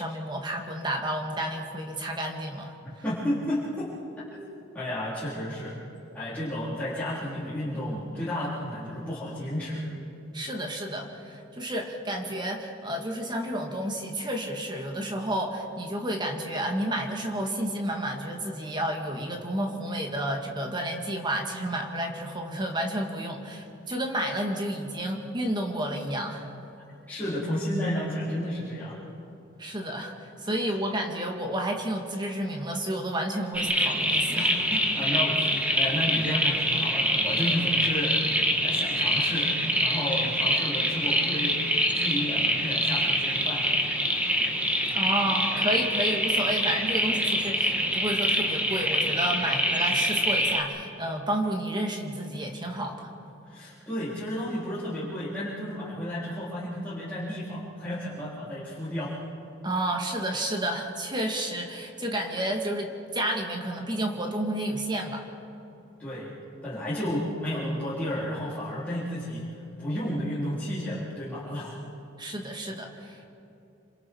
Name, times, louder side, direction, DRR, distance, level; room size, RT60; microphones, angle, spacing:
voice 1, 0.0-2.8 10.3-26.5 29.6-34.4 44.9-53.1 59.6-65.3 72.2-73.2, right 1 dB, 20° right, 2 dB, 2.2 m, -31 dB
voice 2, 3.0-3.9 4.3-4.5 4.7-5.8 6.1-9.8 27.1-29.0 34.2-38.3 38.6-39.5 39.8-41.6 42.0-43.7 53.5-59.1 66.0-66.3 66.6-69.5 69.8-71.7, equal, 10° left, -12 dB, 4.1 m, -32 dB
sound 1, 33.5-50.6, equal, 5° right, 1.6 m, -25 dB
27.0 x 26.5 x 4.8 m, 2.7 s
head